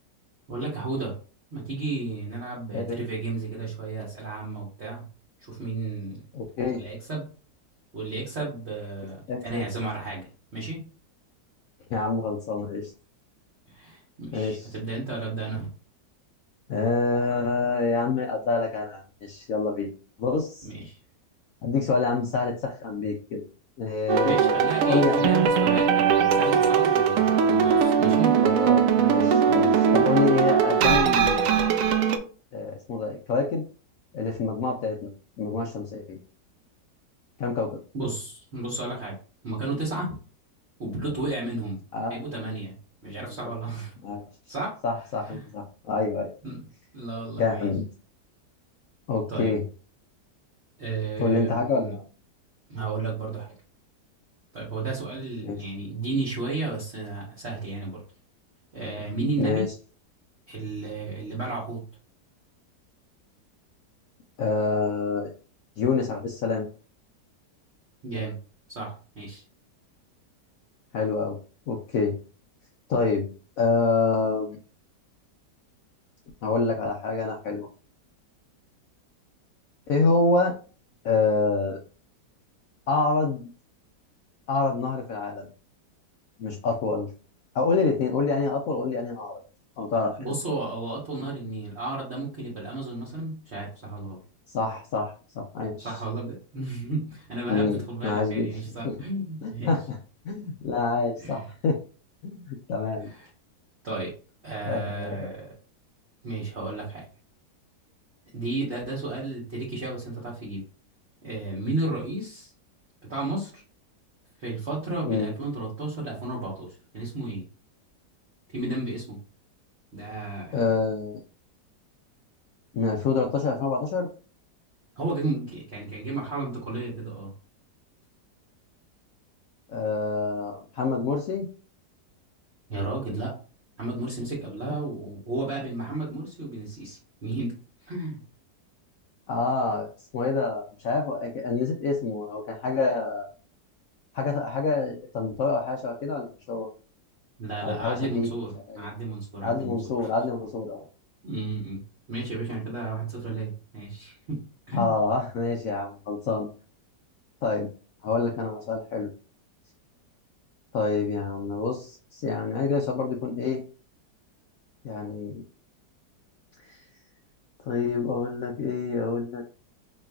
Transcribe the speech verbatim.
بقول لك يا حودة، ما تيجي نلعب ماشي. تريفيا جيمز كده شوية أسئلة عامة وبتاع. شوف مين اللي اوكي. هيكسب. واللي يكسب آه، التاني هيعزمه على حاجة. ماشي. يا عم خلصانة قشطة. مش ماشي. هتبدأ أنت ولا أبدأ أنا؟ آه يا عم أبدأ لك أنا، ماشي يلا بينا. بص، ماشي. هديك سؤال يا عم سهل تسخن بيك كده. ماشي، آه خليها قول إيه لي. خليها مستويات كده، سهل وصعب وخلاص. ماشي. خلاص ماشي ماشي، طب قول لي إيه كم آه اسمه ده الكواكب اللي في المجموعة بتاعتنا، المجموعة الشمسية، كم كوكب؟ بص بص أقول لك حاجة، هما كانوا تسعة وبلوتو وقع منهم آه. هيبقوا تمانية. مش عارف صح ولا آه. صح؟ صح صح أنت صح، أيوه أيوه. م. لا والله ماشي. جامد. طيب. أوكي. تقول لي أنت حاجة ولا لأ؟ أه هقول لك برضه حاجة. طيب هو ده سؤال ماشي يعني ديني شوية بس آه، سهل يعني برضه. آه، مين النبي ماشي. اللي اللي بلع حوت؟ آه يونس عليه السلام. جامد صح ماشي. حلو أوي. أوكي. طيب آه هقول لك على حاجة أنا حلوة. إيه هو آه أعرض أعرض نهر في العالم، مش أطول؟ أقول لي الاتنين، قول لي يعني أطول، قول لي يعني أعرض، أو تعرف يعني. بص هو هو أطول نهر النيل، الأعرض ده ممكن يبقى الأمازون مثلا، مش عارف صح ولا غلط. صح صح صح صح عايش. والله بجد. أنا بهبت، خد مم، بالك عايش يعني، مش صح. جدا. ماشي. لا عايش صح. تمام. طيب آه آه ماشي هقول لك حاجة. دي ده ده سؤال تريكي شوية بس أنت تعرف تجيبه. آه مين الرئيس بتاع مصر في الفترة بين مم. ألفين وتلتاشر ل ألفين وأربعتاشر، كان اسمه إيه؟ في ميدان باسمه ده. آه من ألفين وتلتاشر ألفين وأربعتاشر. هو كان كان كان جه مرحلة انتقالية كده اه. آه محمد مرسي. يا راجل لا، محمد مرسي مسك قبلها وهو بقى بين محمد مرسي وبين السيسي مين؟ اه اسمه ايه ده، مش عارف، انا نسيت اسمه، او كان حاجه حاجه حاجه طنطاوي او حاجه شبه كده، ولا مش هو؟ لا او لا، حاجه عدلي شديد مش منصور عارف. عدلي منصور عدلي عدلي منصور. منصور عدلي منصور اه. امم ماشي يا باشا، انا كده واحد صفر ليا ماشي. اه ماشي يا عم خلصان. طيب هقول لك انا سؤال حلو. طيب يا عم بص، يعني عايز سؤال برضه يكون ايه يعني. طيب اقول لك ايه اقول لك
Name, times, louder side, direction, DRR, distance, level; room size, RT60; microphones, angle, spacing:
voice 1, 0.5-1.2 1.5-5.1 5.4-6.2 6.8-7.3 7.9-10.8 13.7-15.7 20.6-21.0 24.2-28.3 37.9-39.2 39.4-40.1 40.8-41.8 42.1-42.8 43.0-43.9 44.5-44.8 45.2-45.4 46.4-46.6 46.9-47.7 49.3-49.5 50.8-51.9 52.7-53.5 54.5-58.0 58.7-59.6 60.5-61.8 68.0-68.4 68.7-69.4 90.2-94.2 95.8-99.7 101.2-101.4 103.8-104.1 104.4-105.5 106.2-107.0 108.3-110.6 111.2-112.5 113.1-113.6 114.4-117.4 118.5-119.2 119.9-120.6 125.0-127.3 132.7-133.3 133.8-137.5 137.8-138.2 147.4-149.7 150.0-150.1 151.2-151.8 152.1-154.4 154.7-154.9, right 2 dB, 45° right, -4 dB, 1.2 m, -33 dB
voice 2, 6.3-6.8 9.3-9.6 11.9-12.9 14.3-14.7 16.7-19.9 20.2-20.7 21.6-23.4 23.8-25.3 28.4-31.5 32.5-33.6 34.1-35.1 35.4-36.2 37.4-37.8 41.9-42.3 44.0-44.3 44.8-46.3 47.4-47.8 49.1-49.6 51.2-52.0 55.4-55.6 59.4-59.7 64.4-65.3 65.8-66.7 70.9-71.4 71.7-72.1 72.9-73.3 73.6-74.6 76.4-77.7 79.9-80.6 81.0-81.8 82.9-83.4 84.5-85.5 86.4-87.1 87.5-89.4 89.8-90.4 94.5-96.0 97.5-99.0 99.4-100.0 100.2-101.8 102.2-103.1 104.6-105.3 115.0-115.3 120.5-121.2 122.7-124.1 129.7-131.5 139.3-143.3 144.1-146.7 147.6-148.3 148.7-148.9 149.4-150.8 154.7-156.5 157.4-157.7 158.0-159.1 160.7-163.6 164.8-165.4 166.6-166.8 167.6-169.5, left 4 dB, 65° left, 1 dB, 0.9 m, -27 dB
sound 1, 24.1-32.2, right 7 dB, 75° right, 0.7 m, -20 dB
5.1 x 3.1 x 2.3 m, 0.38 s
omnidirectional pair, 1.9 m